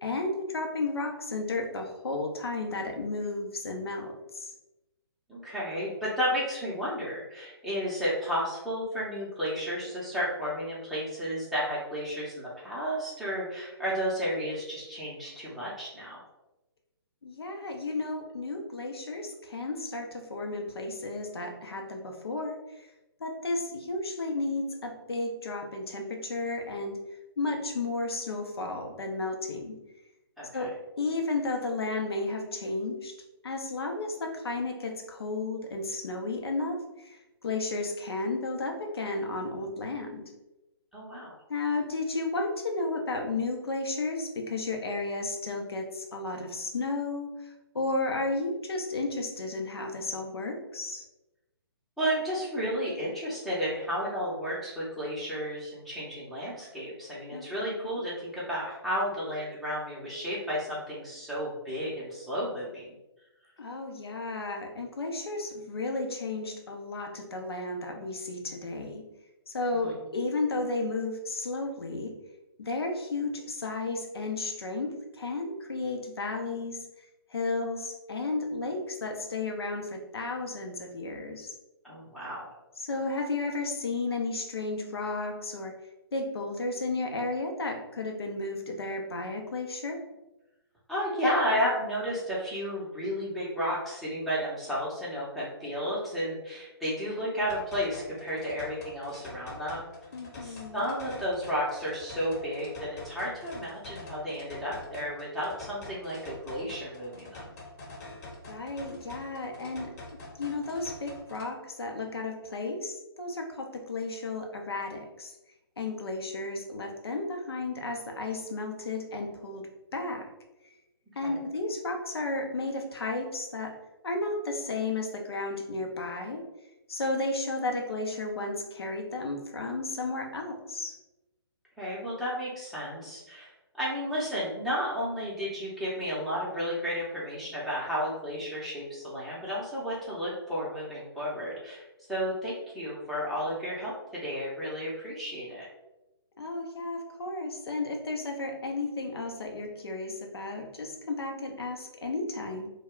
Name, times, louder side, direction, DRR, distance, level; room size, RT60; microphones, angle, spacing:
voice 1, 0.0-4.5 17.2-22.9 23.2-27.0 27.4-29.8 30.5-30.7 31.0-33.2 33.4-40.3 41.5-51.0 57.3-58.0 63.6-69.0 69.5-72.1 72.6-76.8 77.3-81.5 82.8-85.8 86.1-90.0 100.1-100.9 108.5-109.9 110.4-115.3 115.8-120.3 121.2-123.7 124.0-126.4 126.9-131.0 146.4-152.7, left 3 dB, 70° left, 3 dB, 0.6 m, -33 dB
voice 2, 5.3-16.2 30.4-30.7 40.9-41.3 52.0-62.8 69.8-70.0 81.8-82.5 90.9-99.9 100.4-107.4 121.2-121.3 131.8-133.5 133.8-141.8 142.1-145.7, equal, ahead, -8 dB, 0.6 m, -32 dB
sound 1, 97.5-111.5, left 2 dB, 40° left, 0.9 m, -46 dB
2.2 x 2.2 x 3.6 m, 0.98 s
figure-of-eight pair, 135°, 13 cm